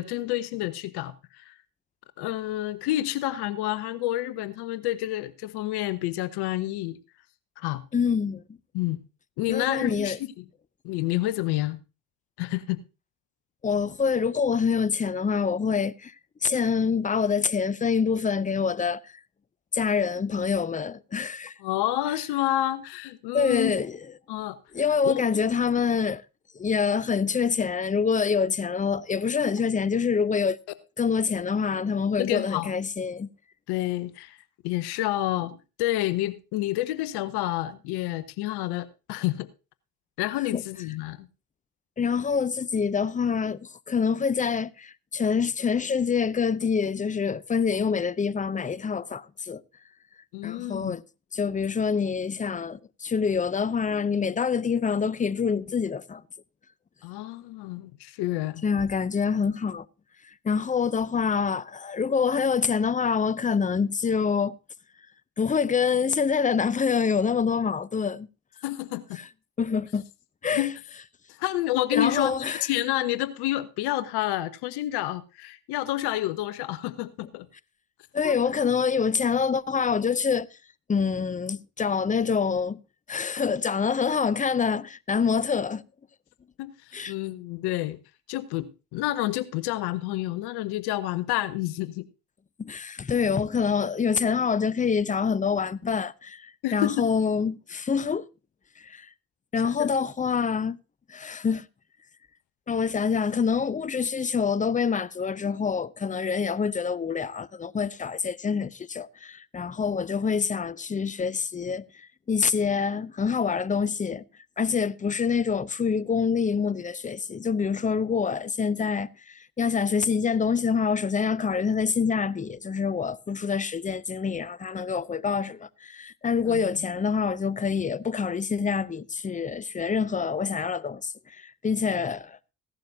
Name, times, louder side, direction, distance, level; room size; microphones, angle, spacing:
voice 1, 0.0-1.6 2.2-7.0 7.6-7.8 8.7-9.0 9.4-10.4 10.8-11.8 12.4-12.8 21.6-23.7 24.3-24.6 25.0-25.4 32.2-32.7 33.7-34.4 34.6-39.5 40.2-41.3 50.3-51.0 57.0-58.6 68.6-69.2 70.6-70.7 71.3-77.5 78.2-78.3 86.6-88.0 88.3-92.1 96.6-97.1 99.6-99.9 126.5-126.9, left 15 dB, 65° left, 0.8 m, -29 dB
voice 2, 7.9-8.4 9.5-10.2 13.6-16.1 16.4-19.1 19.7-21.5 23.3-24.0 24.7-26.2 26.5-30.6 31.0-33.3 40.5-40.6 42.0-49.6 50.4-51.0 51.3-56.2 58.6-59.9 60.4-64.5 65.4-68.3 69.2-69.3 69.6-70.0 70.4-70.7 71.9-72.7 78.1-80.5 80.9-82.8 83.1-85.8 86.9-87.1 92.6-98.3 98.8-99.1 99.5-100.8 101.1-101.7 102.7-114.2 114.6-132.4, left 6 dB, 20° left, 0.6 m, -26 dB
16.0 x 11.5 x 2.7 m
hypercardioid pair, 45°, 42 cm